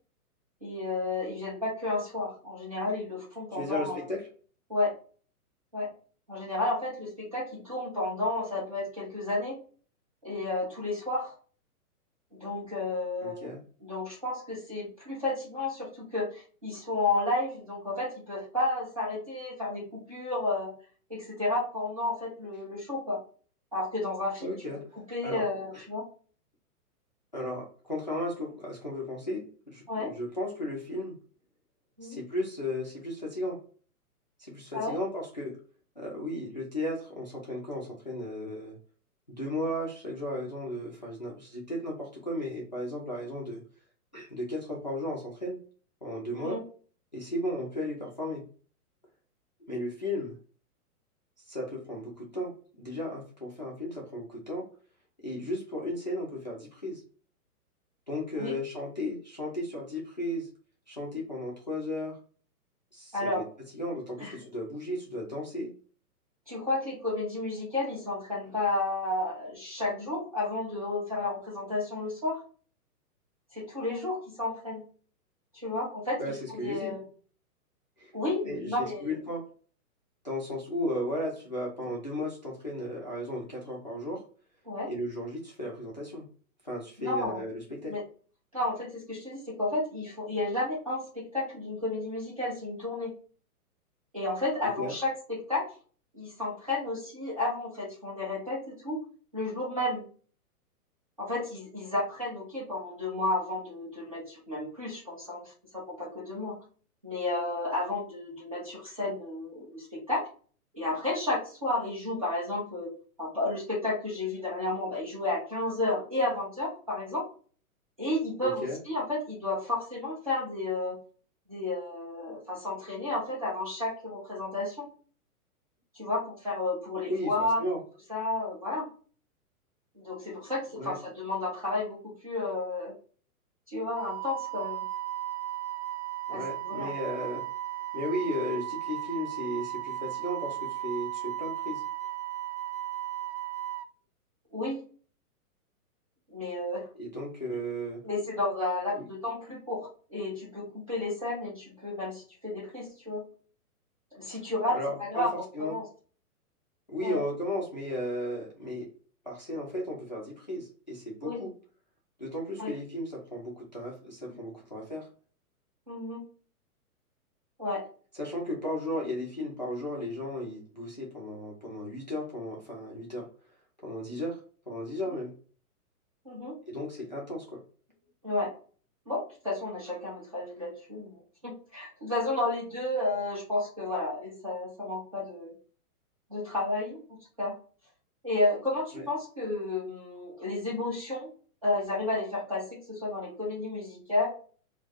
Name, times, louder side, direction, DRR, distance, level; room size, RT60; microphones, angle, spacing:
voice 1, 0.6-4.0 4.7-4.9 5.7-5.9 6.3-9.6 10.2-11.3 12.3-13.5 13.8-20.8 21.1-23.2 23.7-24.6 25.1-26.0 29.9-30.1 32.0-32.2 34.7-35.0 46.4-46.6 58.4-58.6 63.1-63.4 64.2-64.3 66.5-72.4 73.5-74.9 75.5-76.2 76.5-77.0 78.1-79.2 84.7-84.9 87.0-87.4 87.9-88.0 88.5-93.1 94.1-95.7 96.1-99.0 99.3-100.1 101.2-106.6 107.0-110.3 110.7-112.9 113.2-117.3 118.0-121.0 121.5-124.9 125.9-127.6 128.1-128.9 129.9-132.9 133.7-134.9 136.3-136.9 144.5-144.8 146.3-146.9 148.0-153.2 154.1-155.8 157.0-157.2 161.2-161.4 162.6-162.7 165.9-166.2 167.6-167.9 175.1-175.2 176.2-176.6 178.2-178.5 179.1-185.5 186.3-187.5 188.2-191.3 191.6-194.3, left 2 dB, 25° right, -5 dB, 0.5 m, -32 dB
voice 2, 3.5-4.2 13.2-13.6 24.4-24.8 25.2-25.4 25.7-25.8 27.3-31.1 32.0-33.6 34.4-35.6 36.0-38.8 39.3-43.6 44.1-45.6 46.0-46.6 47.1-48.4 49.7-50.3 51.5-54.7 55.2-57.0 58.1-60.5 60.9-62.2 62.9-63.4 63.7-65.7 76.2-76.9 78.0-78.1 78.5-79.4 80.2-84.2 84.8-86.3 86.6-88.0 94.8-94.9 118.4-118.8 127.1-127.3 127.6-127.8 130.7-131.0 136.3-137.4 137.9-141.8 147.0-148.0 154.7-155.3 155.5-155.8 156.9-158.9 159.3-161.5 162.2-165.1 168.1-173.3 173.8-174.4 174.7-175.3 176.7-177.6 188.9-189.1, left 1 dB, 30° left, -4 dB, 0.4 m, -35 dB
Wind instrument woodwind instrument, 134.0-143.9, right 13 dB, 80° right, 0.6 m, -35 dB
2.3 x 2.3 x 3.9 m, 0.41 s
hypercardioid pair, 180°, 46 cm